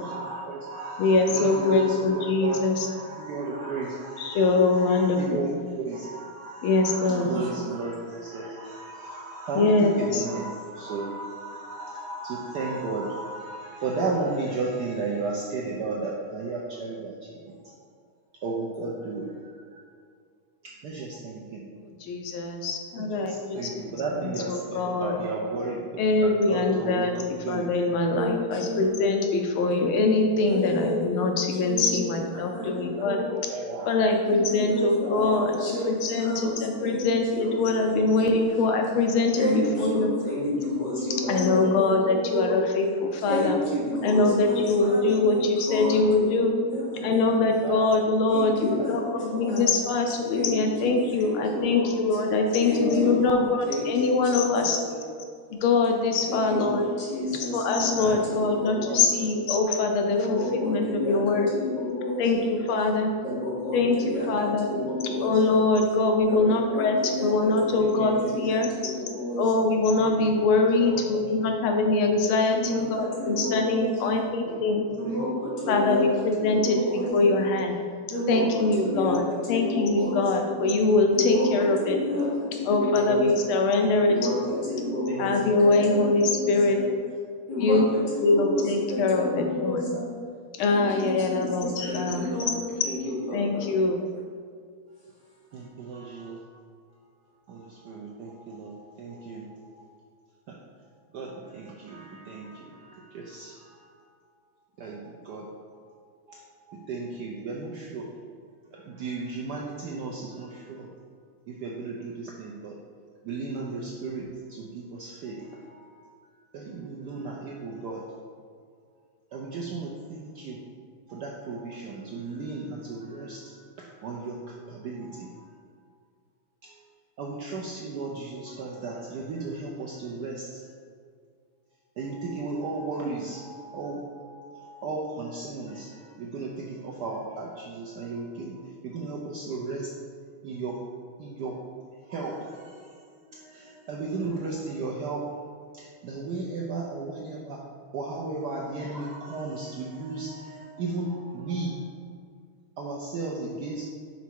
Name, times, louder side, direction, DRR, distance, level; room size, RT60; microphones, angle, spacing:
voice 1, 0.0-17.7 18.3-19.8 20.6-21.7 23.0-27.7 30.3-30.7 32.3-32.6 33.0-34.0 35.1-35.5 38.0-38.1 40.4-40.9 41.2-41.6 43.4-43.5 46.2-46.4 47.0-47.2 47.6-47.9 48.8-49.0 49.4-49.7 51.3-51.4 52.8-53.1 53.5-54.1 54.5-55.0 57.3-57.4 57.7-58.2 58.8-59.0 64.8-64.9 67.8-68.5 70.0-70.3 70.8-71.2 72.8-72.9 74.4-75.2 75.8-76.0 78.3-78.4 82.9-83.1 84.2-84.3 85.1-85.6 86.1-86.2 86.5-86.6 87.7-88.1 91.0-91.2 95.5-96.6 97.5-99.9 100.5-100.6 101.1-103.9 104.8-105.5 105.9-106.0 106.3-106.4 106.7-108.1 108.7-110.9 111.5-112.8 113.2-118.1 119.3-120.6 121.1-125.5 126.6-126.8 127.2-130.7 132.0-139.9 140.4-140.8 141.2-141.6 142.0-145.3 145.7-147.6 147.9-151.9 152.8-153.8, right 3 dB, 75° right, -2 dB, 1.0 m, -35 dB
voice 2, 1.0-2.9 4.2-5.5 6.6-7.4 9.6-10.2 22.0-23.6 24.7-25.2 26.0-27.1 27.5-33.2 33.9-40.1 41.3-43.6 44.0-46.5 47.0-54.8 55.5-56.9 57.3-61.5 62.2-63.1 63.7-64.7 65.2-68.7 69.4-74.8 75.7-77.8 78.3-79.2 79.5-82.0 82.6-84.2 85.2-86.8 87.6-87.9 88.2-89.8 90.6-92.2 93.3-94.0, left 3 dB, 80° left, 3 dB, 1.4 m, -23 dB
voice 3, 7.0-7.6 28.1-29.0 30.5-33.3 34.3-38.0 38.3-38.6 39.3-42.6 43.2-47.6 48.3-52.0 52.6-54.8 56.3-59.3 60.1-62.4 63.2-65.6 66.3-69.7 72.5-74.2 75.0-76.0 76.4-77.4 78.1-80.5 81.1-83.5 84.1-86.9 87.5-90.1 90.7-93.7, left 1 dB, 55° left, -7 dB, 2.4 m, -31 dB
5.9 x 4.0 x 4.5 m, 2.1 s
omnidirectional pair, 2.4 m